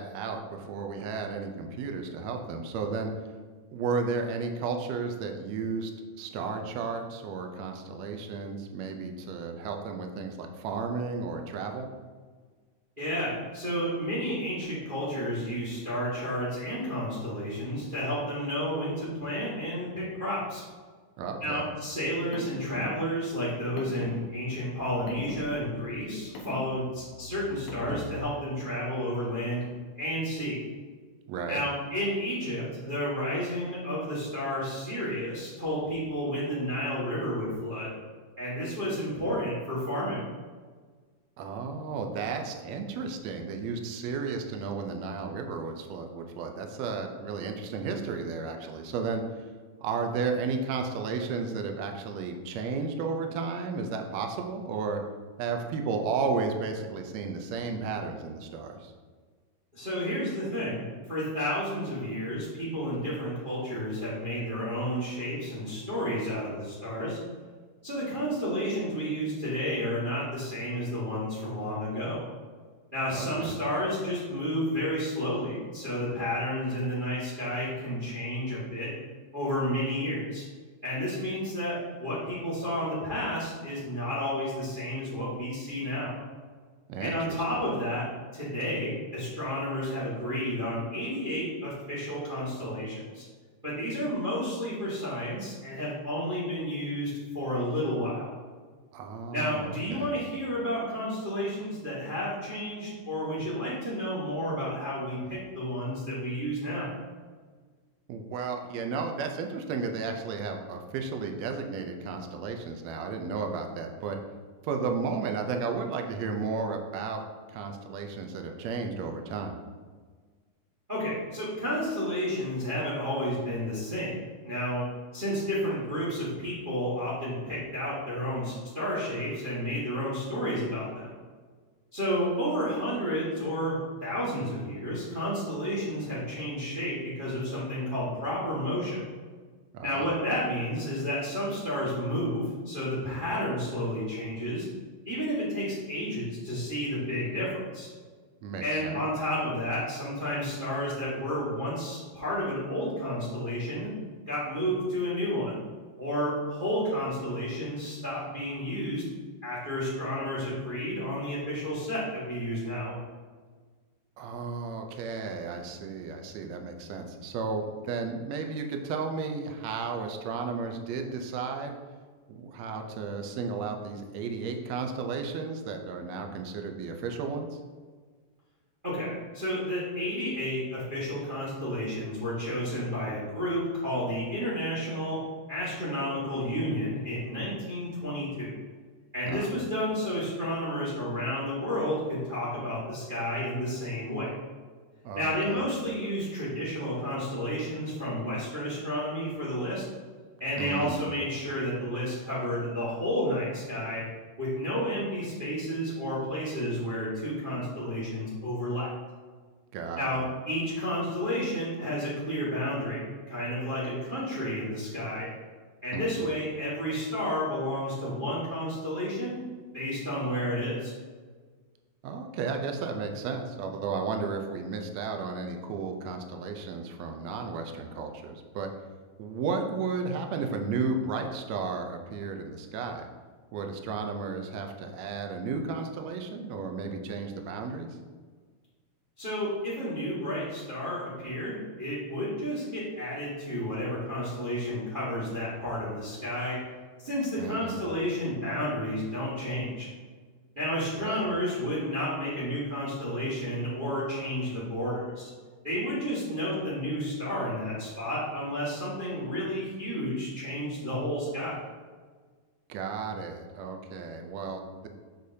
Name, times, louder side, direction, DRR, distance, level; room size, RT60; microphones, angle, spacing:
voice 1, 0.0-3.1 3.7-11.9 21.2-21.7 31.3-31.6 41.4-49.2 49.8-55.0 55.4-58.9 73.1-73.6 86.9-87.6 98.9-100.1 108.1-114.2 114.6-117.2 117.5-119.6 139.7-140.1 148.4-149.0 164.2-171.8 172.3-177.6 189.2-189.5 195.0-195.6 200.6-201.0 209.7-210.1 215.9-216.4 222.0-228.7 229.2-233.1 233.5-238.0 247.4-247.8 251.0-251.2 262.7-264.9, right 4 dB, 90° right, 4 dB, 1.5 m, -33 dB
voice 2, 13.0-20.6 21.4-29.6 30.0-30.6 31.5-37.9 38.4-40.3 59.7-67.2 67.8-72.3 72.9-78.9 79.3-80.4 80.8-86.1 87.0-88.1 88.3-93.2 93.6-98.3 99.3-106.9 120.9-124.8 125.1-131.1 131.9-139.0 139.8-144.7 145.0-147.9 148.6-153.9 154.3-155.6 156.0-159.0 159.4-162.9 178.8-185.2 185.5-188.5 189.1-194.3 195.1-199.8 200.4-204.0 204.4-208.9 210.0-215.3 215.8-219.4 219.7-220.9 239.2-246.6 247.0-249.9 250.5-255.3 255.6-261.6, equal, 40° right, -8 dB, 0.7 m, -31 dB
Car, 22.3-28.2, left 2 dB, 65° left, 1.7 m, -42 dB
6.6 x 6.3 x 2.7 m, 1.5 s
omnidirectional pair, 3.8 m